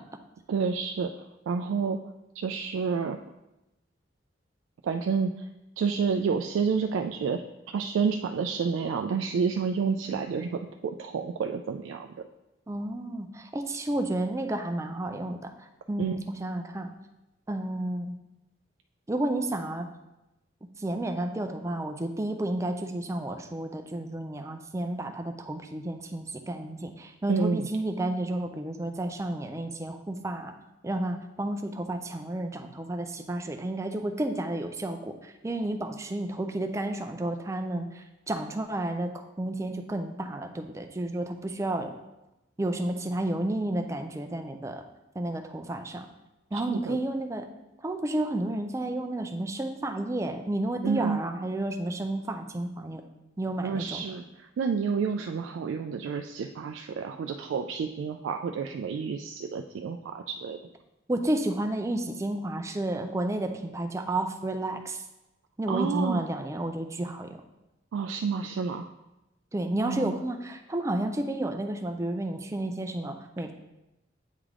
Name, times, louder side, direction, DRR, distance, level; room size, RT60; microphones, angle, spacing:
voice 1, 0.5-1.1 1.5-2.0 2.4-3.2 4.8-5.5 5.8-7.4 7.7-10.5 10.8-12.2 16.0-16.2 27.3-27.7 46.5-47.0 50.8-51.2 53.6-60.6 65.7-66.2 67.9-68.9 69.9-70.2, right 5 dB, 85° right, 5 dB, 0.3 m, -29 dB
voice 2, 12.7-16.9 17.5-18.2 19.1-19.9 20.8-30.5 30.8-41.9 42.6-44.8 45.2-46.1 46.5-47.5 47.8-53.0 53.4-54.0 61.1-65.0 65.6-67.3 69.5-73.5, right 1 dB, 15° right, 5 dB, 0.4 m, -31 dB
8.3 x 3.4 x 3.6 m, 0.95 s
head